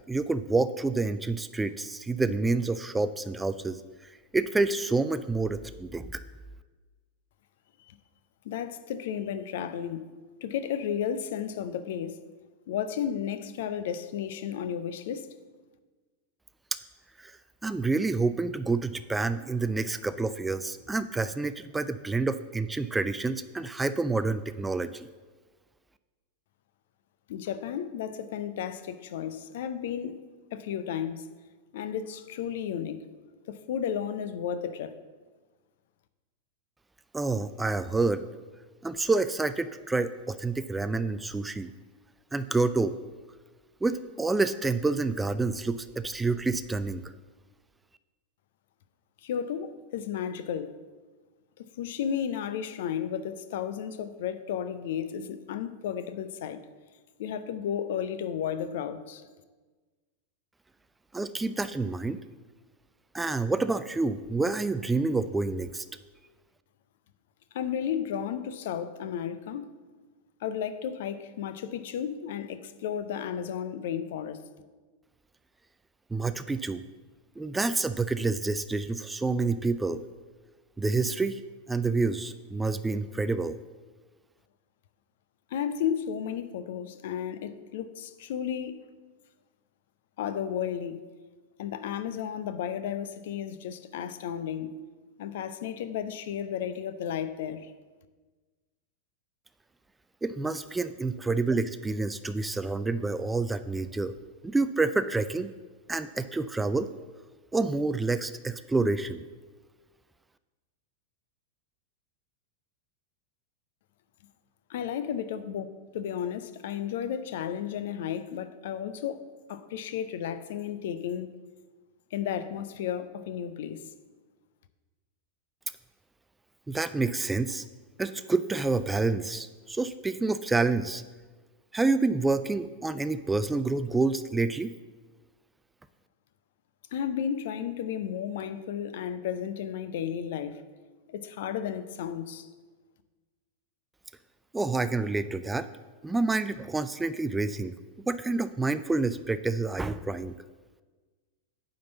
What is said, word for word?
You could walk through the ancient streets, see the remains of shops and houses. It felt so much more authentic. That's the dream when traveling, to get a real sense of the place. What's your next travel destination on your wish list? I'm really hoping to go to Japan in the next couple of years. I'm fascinated by the blend of ancient traditions and hypermodern technology. Japan, that's a fantastic choice. I have been a few times and it's truly unique. The food alone is worth the trip. Oh, I have heard. I'm so excited to try authentic ramen and sushi. And Kyoto, with all its temples and gardens, looks absolutely stunning. Kyoto is magical. The Fushimi Inari Shrine, with its thousands of red torii gates, is an unforgettable sight. You have to go early to avoid the crowds. I'll keep that in mind. Ah, what about you? Where are you dreaming of going next? I'm really drawn to South America. I would like to hike Machu Picchu and explore the Amazon rainforest. Machu Picchu. That's a bucket list destination for so many people. The history and the views must be incredible. I have seen so many photos and it looks truly otherworldly. And the Amazon, the biodiversity is just astounding. I'm fascinated by the sheer variety of the life there. It must be an incredible experience to be surrounded by all that nature. Do you prefer trekking and active travel or more relaxed exploration? I like a bit of both, to be honest. I enjoy the challenge and a hike, but I also appreciate relaxing and taking in the atmosphere of a new place. That makes sense. It's good to have a balance. So, speaking of challenge, have you been working on any personal growth goals lately? I have been trying to be more mindful and present in my daily life. It's harder than it sounds. Oh, I can relate to that. My mind is constantly racing. What kind of mindfulness practices are you trying?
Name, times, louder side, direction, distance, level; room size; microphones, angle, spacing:
voice 1, 0.1-6.2 16.7-16.8 17.2-25.1 37.1-38.2 38.8-41.7 42.3-43.0 43.8-47.1 61.1-62.2 63.1-65.9 76.1-76.8 77.4-80.0 80.8-81.4 81.7-83.6 100.2-104.1 104.4-105.5 105.9-106.9 107.5-109.3 126.7-127.6 128.0-131.0 131.7-134.7 144.5-145.7 146.0-147.7 148.1-150.3, right 3 dB, 10° right, 0.3 m, -28 dB
voice 2, 8.4-10.0 10.4-12.2 12.7-15.3 27.3-30.2 30.5-31.3 31.7-33.1 33.5-34.9 49.2-50.7 51.6-56.6 57.2-59.2 67.5-69.7 70.4-74.4 85.5-88.8 90.2-91.0 91.6-94.7 95.2-97.7 114.7-115.7 115.9-121.3 122.1-123.8 136.9-140.6 141.1-142.5, left 9 dB, 55° left, 0.5 m, -33 dB
9.5 x 3.9 x 6.9 m
figure-of-eight pair, 90°, 0 cm